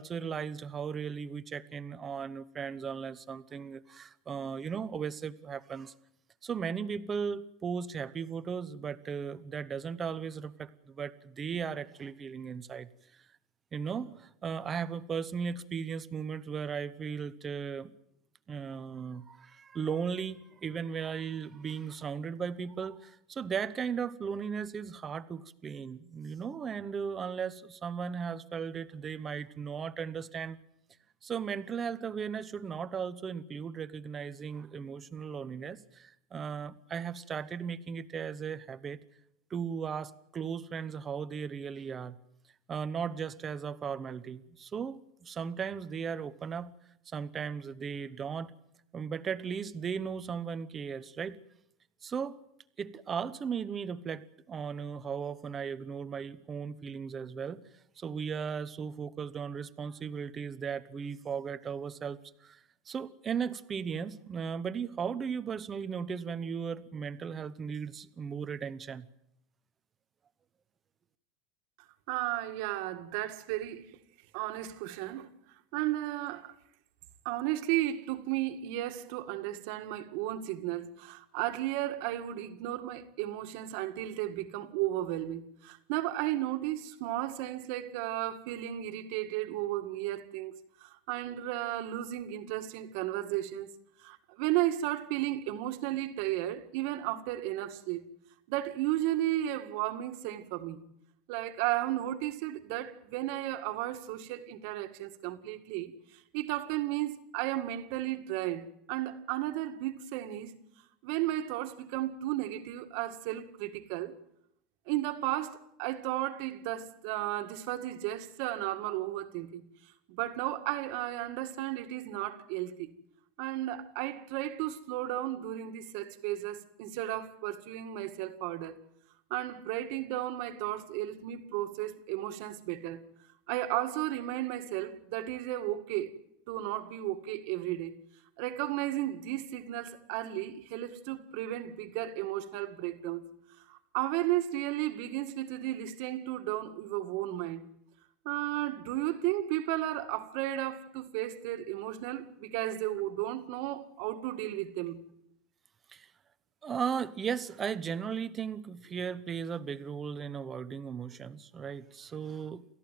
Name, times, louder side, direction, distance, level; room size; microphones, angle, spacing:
voice 1, 0.0-5.9 6.4-13.2 13.7-17.9 18.5-30.6 31.2-39.0 39.5-42.2 42.7-46.7 47.1-48.5 48.9-51.4 52.0-52.4 52.8-57.6 58.0-69.1 155.9-156.1 156.6-162.6, right 6 dB, 20° right, 0.9 m, -37 dB
voice 2, 72.1-74.0 74.3-75.3 75.7-76.5 77.3-90.5 90.8-93.7 94.0-98.1 98.5-100.8 101.3-110.6 111.0-114.1 114.9-119.6 120.1-122.9 123.4-128.7 129.3-133.0 133.5-136.1 136.5-137.9 138.4-143.3 143.7-147.6 148.3-155.0, right 14 dB, 60° right, 1.9 m, -34 dB
29.5 x 14.0 x 9.2 m
supercardioid pair, 170°, 0 cm